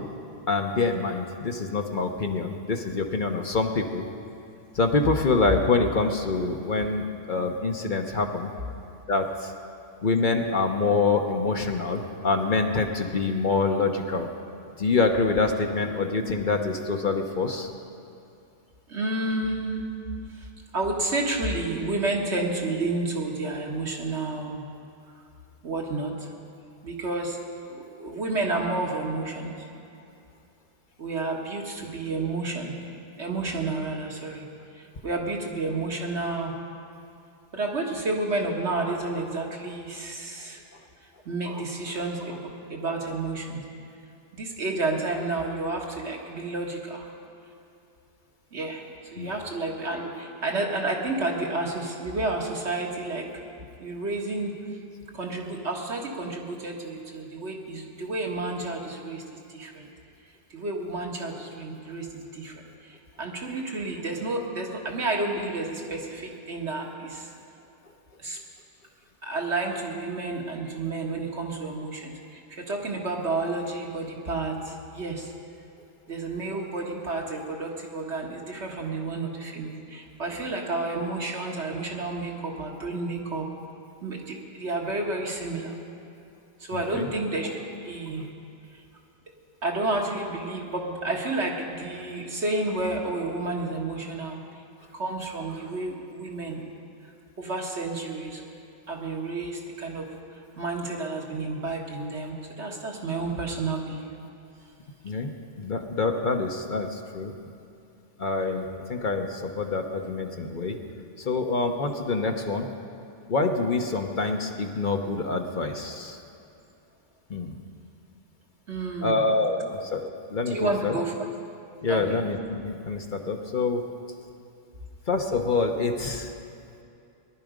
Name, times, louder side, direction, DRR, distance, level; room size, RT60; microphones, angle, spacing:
voice 1, 0.5-4.1 4.7-8.5 9.1-9.5 10.0-14.3 14.8-17.7 19.9-20.0 32.8-32.9 49.2-49.3 86.7-87.1 105.0-105.3 105.6-107.3 108.2-110.8 111.2-112.7 113.3-116.2 117.3-117.5 119.0-121.0 121.8-123.8 125.1-126.3, left 3 dB, 50° left, 4 dB, 1.0 m, -26 dB
voice 2, 18.9-19.9 20.3-20.5 20.7-24.6 25.6-26.3 26.8-27.4 27.7-29.7 31.0-32.7 33.2-34.5 34.7-36.6 37.5-40.6 41.3-43.6 44.3-47.1 48.5-48.8 49.1-53.4 53.8-54.5 55.1-59.2 59.5-59.9 60.5-67.3 68.2-68.4 69.2-75.3 76.1-83.5 84.0-85.7 86.6-87.5 87.8-88.3 89.6-94.4 94.9-96.6 97.4-98.4 98.9-104.1 118.7-119.2 120.5-121.2 121.9-122.2, right 2 dB, 75° right, -1 dB, 1.9 m, -30 dB
18.5 x 11.5 x 5.2 m, 2.6 s
omnidirectional pair, 1.2 m